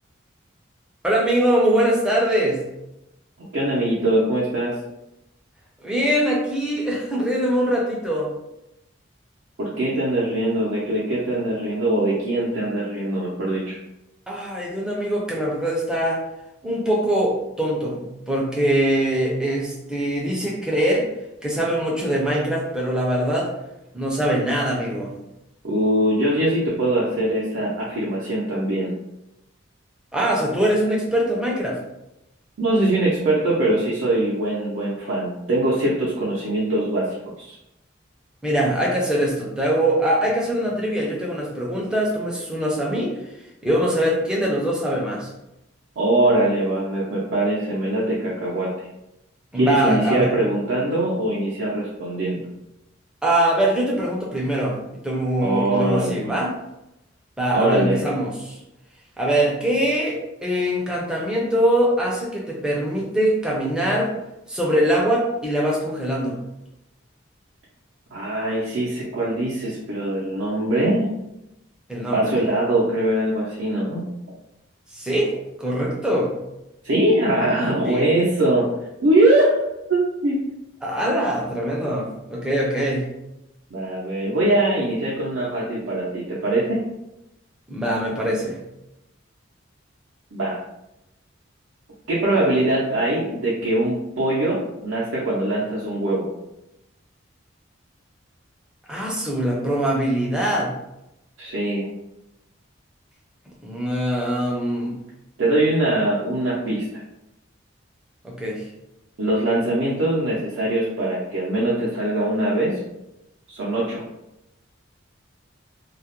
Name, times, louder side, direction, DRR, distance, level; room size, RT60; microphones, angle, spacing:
voice 1, 1.0-2.6 5.8-8.3 14.3-16.2 16.6-21.1 21.4-23.5 23.9-25.1 30.1-31.8 38.4-43.1 43.6-45.3 49.5-50.3 53.2-56.5 57.4-58.6 59.2-64.1 64.5-66.4 71.9-72.3 74.9-75.3 75.6-76.3 77.8-78.0 80.8-83.1 87.7-88.6 98.9-100.7 103.6-105.0 108.2-108.7, right 1 dB, 5° right, -3 dB, 0.4 m, -22 dB
voice 2, 3.5-4.8 9.6-13.8 25.6-28.9 32.6-37.1 37.4-37.6 46.0-48.7 49.5-52.4 55.4-56.3 57.5-58.0 68.1-71.1 72.1-74.0 76.8-78.7 79.0-80.4 83.7-86.8 90.3-90.6 92.1-96.3 101.4-101.9 105.4-107.0 109.2-112.8 113.5-114.0, right 1 dB, 75° right, -5 dB, 0.5 m, -22 dB
2.2 x 2.0 x 2.9 m, 0.89 s
head